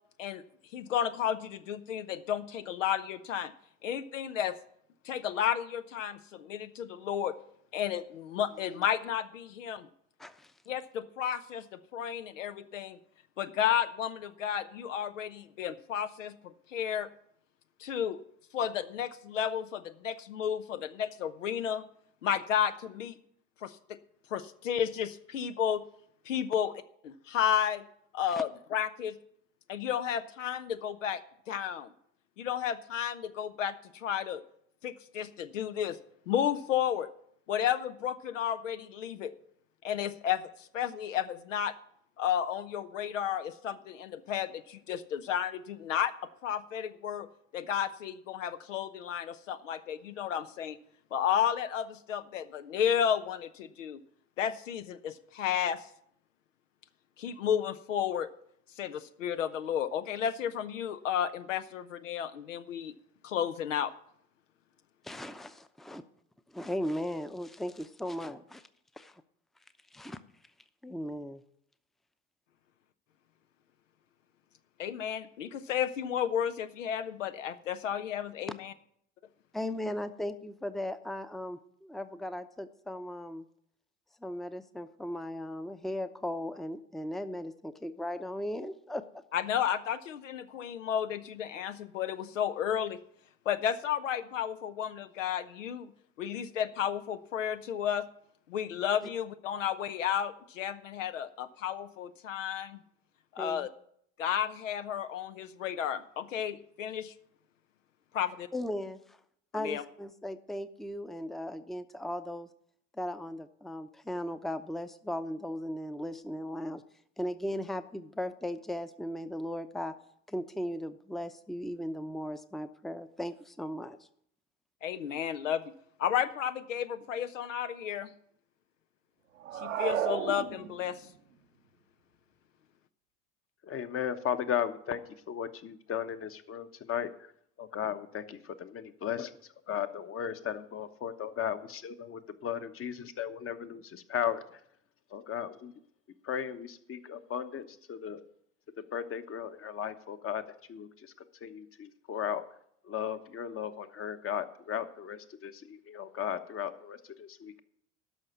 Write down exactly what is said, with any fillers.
and he's going to cause you to do things that don't take a lot of your time. Anything that's take a lot of your time, submit it to the Lord, and it it might not be him. Yes, the process, the praying and everything, but God, woman of God, you already been processed, prepared to for the next level, for the next move, for the next arena. My God, to meet presti- prestigious people, people in high uh, brackets, and you don't have time to go back down. You don't have time to go back to try to fix this, to do this. Move forward. Whatever broken already, leave it. And it's especially if it's not uh, on your radar, it's something in the past that you just desire to do, not a prophetic word that God said you're going to have a clothing line or something like that. You know what I'm saying? But all that other stuff that Vanilla wanted to do, that season is past. Keep moving forward, said the Spirit of the Lord. Okay, let's hear from you, uh, Ambassador Vernell, and then we closing out. Amen. Oh, thank you so much. Amen. Amen. You can say a few more words if you have it, but if that's all you have is amen. Amen. I thank you for that. I um I forgot I took some um some medicine for my um hair cold, and and that medicine kicked right on in. I know. I thought you was in the queen mode that you didn't answer, but it was so early. But that's all right, powerful woman of God. You released that powerful prayer to us. We love you. We're on our way out. Jasmine had a, a powerful time. Uh, God had her on his radar. Okay, finish, prophetess. Amen. I just want to say thank you, and uh, again to all those that are on the um, panel. God bless you all, and those in the listening lounge. And again, happy birthday, Jasmine. May the Lord God continue to bless you even the more is my prayer. Thank you so much. Amen. Love you. All right, Prophet Gabriel, pray us on out of here. She feels so loved and blessed. Amen. Father God, we thank you for what you've done in this room tonight. Oh God, we thank you for the many blessings. Oh God, the words that are going forth. Oh God, we seal them with the blood of Jesus that will never lose its power. Oh God, we, we pray and we speak abundance to the to the birthday girl in her life. Oh God, that you will just continue to pour out love, your love on her, God, throughout the rest of this evening. Oh God, throughout the rest of this week.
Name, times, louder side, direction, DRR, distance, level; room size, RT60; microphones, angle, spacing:
voice 1, 0.7-3.5 3.8-4.6 5.0-7.4 7.7-9.9 10.7-13.0 13.4-17.1 17.8-18.2 18.5-21.8 22.2-23.2 23.6-24.0 24.3-25.8 26.2-26.7 27.0-27.8 28.1-29.2 29.7-31.2 31.5-31.9 32.4-34.4 34.8-36.0 36.3-37.1 37.5-39.3 39.8-41.7 42.2-46.1 46.4-50.8 51.1-54.0 54.4-55.9 57.2-58.3 58.8-62.9 63.2-63.9 74.8-78.7 89.3-93.0 93.5-95.9 96.2-98.1 98.5-102.8 103.3-103.7 104.2-107.1 108.1-108.5 109.5-109.8 124.8-125.6 126.0-128.1 129.5-131.1, left 9 dB, 80° left, 12 dB, 0.7 m, -32 dB
voice 2, 10.2-10.5 65.0-66.0 66.5-68.7 69.0-69.2 69.9-70.2 70.8-71.4 79.5-83.5 84.2-89.0 99.0-99.1 103.4-103.7 108.5-109.2 109.5-112.5 112.9-116.8 117.2-119.9 120.3-124.0, left 1 dB, ahead, 11 dB, 0.7 m, -37 dB
sound 1, 129.4-131.1, right 10 dB, 85° right, 1.0 m, -32 dB
voice 3, 133.6-135.0 135.3-137.3 137.6-139.3 139.7-144.6 145.1-145.7 146.2-148.2 148.8-150.4 150.7-151.1 151.4-152.4 152.8-157.6, left 9 dB, 35° left, 11 dB, 1.1 m, -36 dB
12.5 x 5.8 x 9.4 m, 0.68 s
hypercardioid pair, 70°, 37 cm